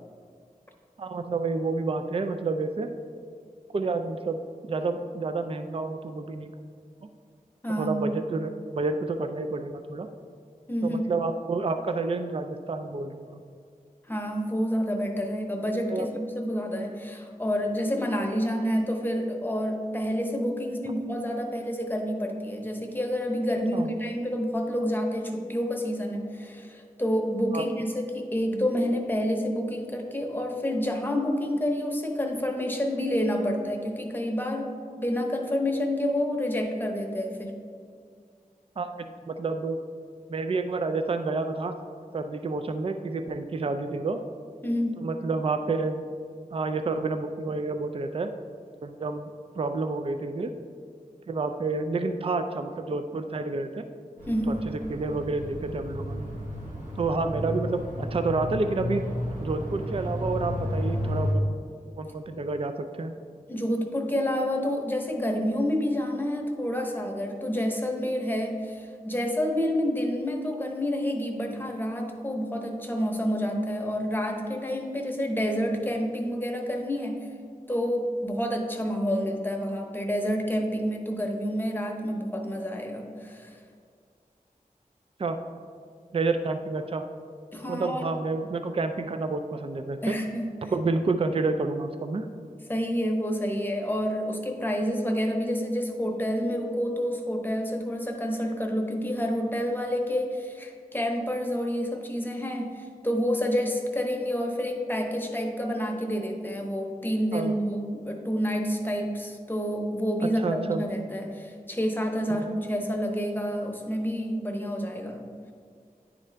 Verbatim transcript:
हाँ मतलब वही वो भी बात है, मतलब ऐसे कुल यार मतलब ज़्यादा ज़्यादा महंगा हो तो वो भी नहीं करना आपको। तो थोड़ा हाँ। बजट तो बजट भी तो करना ही पड़ेगा थोड़ा। तो हम्म। मतलब आपको आपका सजेशन राजस्थान बोल रहे हो आप? हाँ वो ज़्यादा बेटर रहेगा, बजट के तो हिसाब से वो ज़्यादा है। और जैसे मनाली जाना है तो फिर और पहले से बुकिंग्स भी बहुत ज़्यादा पहले से करनी पड़ती है, जैसे कि अगर अभी गर्मियों के टाइम पे तो बहुत लोग जाते हैं, छुट्टियों का सीज़न है। तो हाँ बुकिंग जैसे कि एक दो महीने पहले से बुकिंग करके और फिर जहाँ बुकिंग करी उससे कंफर्मेशन भी लेना पड़ता है, क्योंकि कई बार बिना कंफर्मेशन के वो रिजेक्ट कर देते हैं फिर। हाँ बिल्कुल, मतलब मैं भी एक बार राजस्थान गया था सर्दी के मौसम में, किसी फ्रेंड की शादी थी तो तो हम्म। मतलब वहाँ पे हाँ ये सब अपना बुकिंग वगैरह बहुत रहता है, तो एकदम प्रॉब्लम हो गई थी फिर कि वहाँ पे, लेकिन था अच्छा, मतलब जोधपुर साइड गए थे तो अच्छे से हम्म। किले वगैरह देखे थे हम लोगों ने। तो हाँ मेरा भी मतलब अच्छा तो रहा था, लेकिन अभी जोधपुर के अलावा और आप बताइए थोड़ा बहुत कौन कौन सी जगह जा सकते हैं। जोधपुर के अलावा तो जैसे गर्मियों में भी जाना है थोड़ा सा अगर, तो जैसलमेर है। जैसलमेर में दिन में तो गर्मी रहेगी, बट हाँ रात को बहुत अच्छा मौसम हो जाता है, और रात के टाइम पे जैसे डेजर्ट कैंपिंग वगैरह करनी है तो बहुत अच्छा माहौल मिलता है वहाँ पे डेजर्ट कैंपिंग में, तो गर्मियों में रात में बहुत मज़ा आएगा। अच्छा, लेजर कैंपिंग, अच्छा। तो हाँ मतलब हाँ और मैं मेरे को कैंपिंग करना बहुत पसंद है वैसे, तो बिल्कुल कंसिडर करूँगा उसको मैं। सही है, वो सही है। और उसके प्राइजेस वगैरह भी जैसे जिस होटल में रुको तो उस होटल से थोड़ा सा कंसल्ट कर लो, क्योंकि हर होटल वाले के कैंपर्स और ये सब चीज़ें हैं, तो वो सजेस्ट करेंगे और फिर एक पैकेज टाइप का बना के दे देते हैं, वो तीन दिन हाँ वो टू नाइट्स टाइप्स, तो वो भी अच्छा ज़्यादा अच्छा। अच्छा रहता है। छः सात हज़ार कुछ ऐसा लगेगा, उसमें भी बढ़िया हो जाएगा।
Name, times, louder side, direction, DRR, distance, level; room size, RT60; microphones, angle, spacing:
voice 1, 1.0-2.9 3.7-4.4 4.7-6.5 7.8-10.1 10.8-13.4 15.9-16.1 23.7-23.9 27.5-27.6 38.8-39.8 40.3-41.7 42.1-44.2 45.0-46.0 46.5-48.3 48.8-49.3 49.5-50.5 51.3-53.9 54.5-56.3 57.0-59.0 59.4-61.4 62.0-63.1 85.2-85.4 86.1-87.0 87.7-90.2 90.7-92.3 107.3-107.5 110.4-110.9, right 3 dB, 40° right, 8 dB, 0.3 m, -29 dB
voice 2, 7.6-8.0 10.7-11.1 14.1-34.7 35.0-37.5 44.6-45.0 54.3-54.6 63.5-77.3 77.7-83.6 87.5-88.1 90.0-90.5 92.7-115.2, equal, 15° left, 1 dB, 0.9 m, -28 dB
sound 1, 54.2-61.3, equal, 60° right, 1.3 m, -33 dB
9.7 x 3.7 x 3.3 m, 2.1 s
wide cardioid pair, 55°, 15 cm